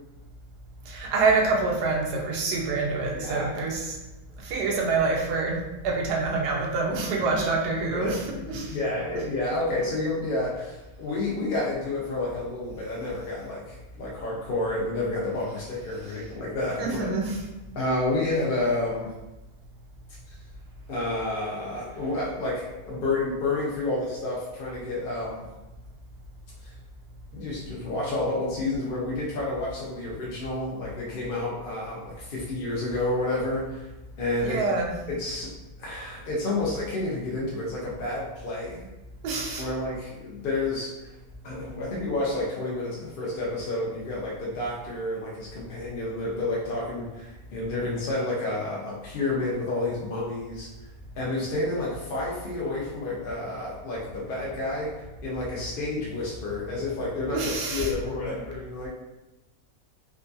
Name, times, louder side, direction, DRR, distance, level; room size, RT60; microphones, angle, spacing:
voice 1, 0.9-4.0 4.4-5.6 5.8-8.2 8.5-8.8 16.8-17.4 34.5-34.9 39.2-39.6 57.3-57.9, right 3 dB, 85° right, -1 dB, 1.2 m, -26 dB
voice 2, 3.1-3.6 7.3-7.4 7.9-17.2 17.8-19.1 20.3-20.4 20.9-25.5 26.6-26.7 27.3-33.9 34.2-34.6 35.1-35.5 35.8-38.9 39.6-41.1 41.4-50.7 51.2-58.9, left 2 dB, 65° left, -6 dB, 0.5 m, -30 dB
3.7 x 2.3 x 2.5 m, 1.0 s
omnidirectional pair, 1.7 m